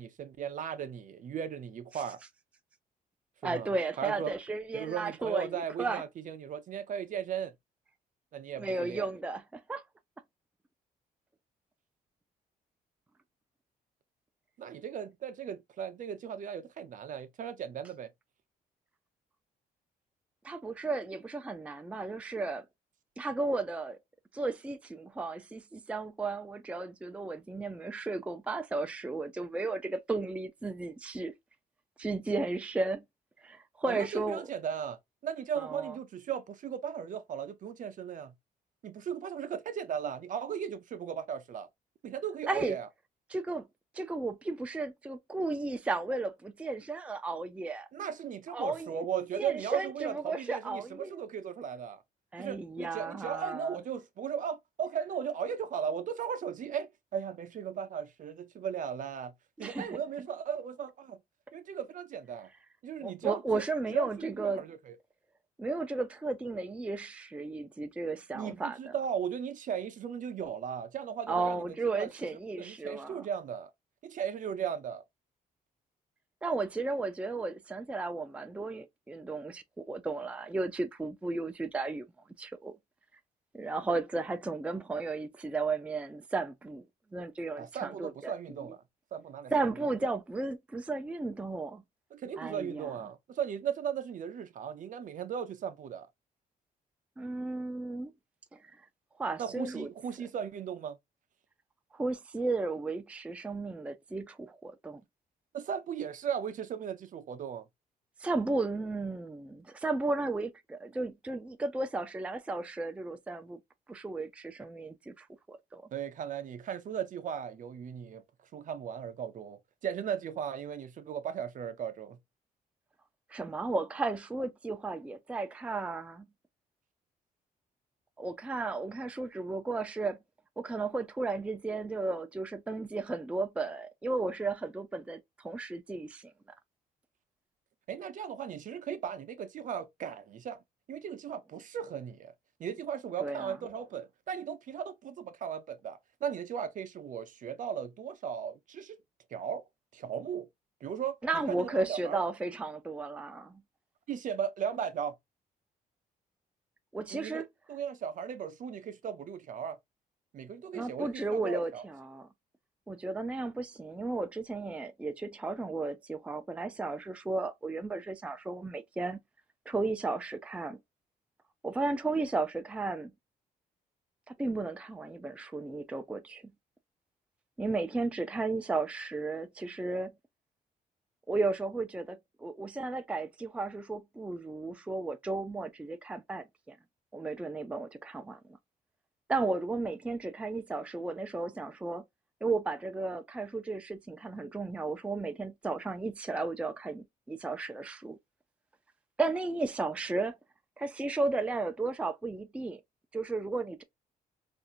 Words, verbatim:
你身边拉着你约着你一块儿。哎，对，他要在身边拉着我一块儿。在微信上提醒你说今天快去健身，那你也没有用的。那你这个在这个 plan 这个计划对他有的太难了，挑点简单的呗。他不是也不是很难吧，就是他跟我的作息情况息息相关。我只要觉得我今天没睡够八小时，我就没有这个动力自己去去健身，或者说非常简单啊。那你这样的话，哦、你就只需要不睡够八小时就好了，就不用健身了呀。你不睡够八小时可太简单了，你熬个夜就睡不够八小时了，每天都可以熬夜啊。哎、这个。这个我并不是就故意想为了不健身而熬夜，那是你这么说。我觉得你要是为了逃避健身，你什么事都可以做出来的。就是你只要你只要哎，那我就不会说啊 ，OK， 那我就熬夜就好了，我多刷会手机。哎，哎呀，没睡够八小时，这去不了了。你说哎，我又没说，呃，我说啊，因为这个非常简单，就是你我我是没有这个。没有这个特定的意识以及这个想法的。你不知道，我觉得你潜意识说不定就有了。这样的话就哦，这是我的潜意识嘛。潜意识就是这样的，你潜意识就是这样的。但我其实我觉得，我想起来我蛮多运动活动了，又去徒步，又去打羽毛球，然后这还总跟朋友一起在外面散步，那这种强度不算运动了。散步哪里？散步叫不是不算运动。那肯定不算运动啊，哎、那算你那这那那是你的日常，你应该每天都要去散步的。嗯，话虽如此，那呼吸呼吸算运动吗？呼吸是维持生命的基础活动。那散步也是啊，维持生命的基础活动。散步，嗯，散步那维就就一个多小时、两小时的这种散步，不是维持生命基础活动。所以看来你看书的计划由于你书看不完而告终，健身的计划因为你睡不够八小时而告终。什么？我看书的计划也在看啊。我看我看书只不过是我可能会突然之间就就是登记很多本，因为我是很多本在同时进行的。哎，那这样的话，你其实可以把你那个计划改一下，因为这个计划不适合你。你的计划是我要看完多少本，啊、但你都平常都不怎么看完本的。那你的计划可以是我学到了多少知识条条目，比如说，那我可学到非常多啦，一写吧两百条。我其实都像小孩那本书，你可以学到五六条啊，每个人都可以写。不止五六条。我觉得那样不行，因为我之前也也去调整过计划。我本来想是说，我原本是想说我每天抽一小时看，我发现抽一小时看，它并不能看完一本书。你一周过去，你每天只看一小时，其实我有时候会觉得，我我现在在改计划是说，不如说我周末直接看半天，我没准那本我就看完了。但我如果每天只看一小时，我那时候想说。因为我把这个看书这个事情看得很重要，我说我每天早上一起来我就要看一小时的书，但那一小时它吸收的量有多少不一定，就是如果你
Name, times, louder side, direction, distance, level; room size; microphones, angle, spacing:
voice 1, 0.0-2.2 3.4-3.7 4.0-4.3 4.7-7.5 8.3-9.1 14.6-18.1 33.9-38.3 38.8-41.7 42.0-42.9 47.9-52.0 52.4-59.3 59.6-61.2 61.5-62.5 62.8-63.6 63.9-64.9 68.3-71.6 71.9-72.1 72.6-73.7 74.0-75.0 87.6-88.8 89.1-89.5 92.1-96.1 99.4-101.0 105.5-107.7 115.9-118.2 118.5-122.2 137.9-140.6 140.9-142.3 142.6-149.0 149.3-149.6 149.9-150.5 150.8-151.2 151.5-152.2 154.1-155.1 157.1-157.4 157.7-159.8 160.3-161.9, right 8 dB, 55° right, 0.6 m, -37 dB
voice 2, 3.4-6.0 8.6-9.8 20.4-22.6 23.2-24.0 24.3-31.3 32.0-33.0 33.4-34.4 35.6-36.0 42.5-42.8 43.3-43.7 43.9-47.9 48.5-48.9 49.3-51.2 52.3-53.8 59.6-59.9 63.0-64.6 65.6-68.9 71.3-73.3 76.4-82.1 82.4-82.7 83.5-86.9 87.1-88.7 89.5-91.8 92.4-92.9 97.2-98.1 98.5-98.8 99.2-99.9 101.9-105.0 108.2-113.6 113.9-115.8 123.3-126.2 128.2-130.2 130.6-136.3 143.2-143.6 151.2-153.6 156.9-157.4 160.7-162.3 162.9-169.2 169.7-170.8 171.6-173.1 174.3-176.5 177.6-180.1 181.3-186.8 187.1-188.4 189.3-192.0 192.4-198.2 199.2-200.4 200.8-202.8 203.1-203.8, right 3 dB, 10° right, 0.3 m, -34 dB
4.2 x 2.5 x 2.4 m
cardioid pair, 130°, 16 cm